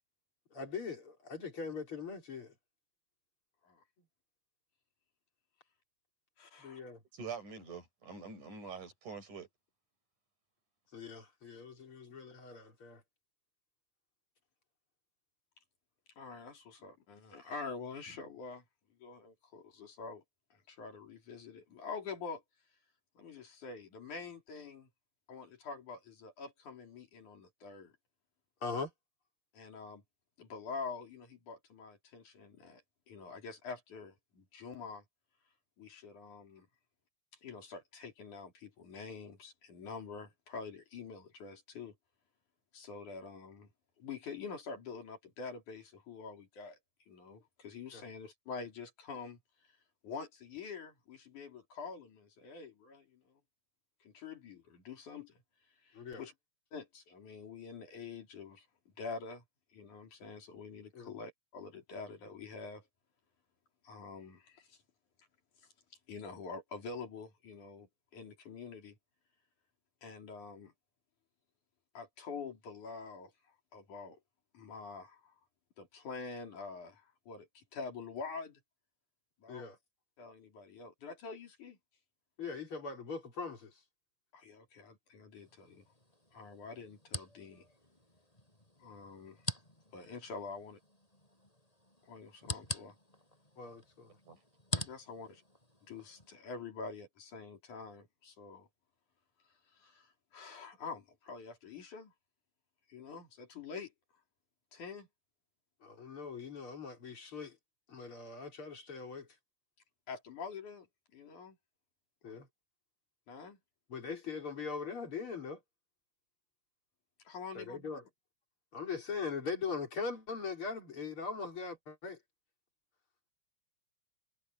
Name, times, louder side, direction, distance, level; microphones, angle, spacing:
voice 1, 0.5-2.5 6.6-7.0 10.9-13.0 28.6-28.9 47.9-48.0 55.9-56.2 60.9-61.1 79.5-79.8 82.4-83.7 93.6-94.1 105.8-107.6 107.9-109.3 112.2-112.5 113.9-115.6 117.5-118.0 118.7-122.2, left 5 dB, 40° left, 4.9 m, -41 dB
voice 2, 6.4-6.8 16.2-18.6 19.0-20.2 20.5-22.4 23.1-24.9 25.3-27.9 28.7-28.8 29.5-30.0 30.4-35.0 35.8-36.7 37.4-41.9 42.7-43.7 44.0-46.8 47.1-49.4 50.0-53.3 54.0-55.4 55.8-56.3 56.7-58.7 59.0-59.4 59.7-62.8 63.8-64.8 66.1-69.0 70.0-70.7 71.9-74.2 74.5-75.3 75.8-78.6 79.4-79.6 80.2-81.8 84.3-85.8 86.3-87.7 88.8-89.4 89.9-90.8 92.0-93.0 94.7-95.4 95.9-98.7 99.7-102.1 102.9-103.9 104.7-105.1 110.1-110.9 111.1-111.6 112.3-112.4 113.3-113.6 117.2-117.8, left 4 dB, 75° left, 5.1 m, -46 dB
voice 3, 7.1-9.5 94.3-94.4, right 5 dB, 75° right, 8.2 m, -45 dB
sound 1, 85.3-96.3, left 1 dB, 10° left, 6.8 m, -45 dB
omnidirectional pair, 3.5 m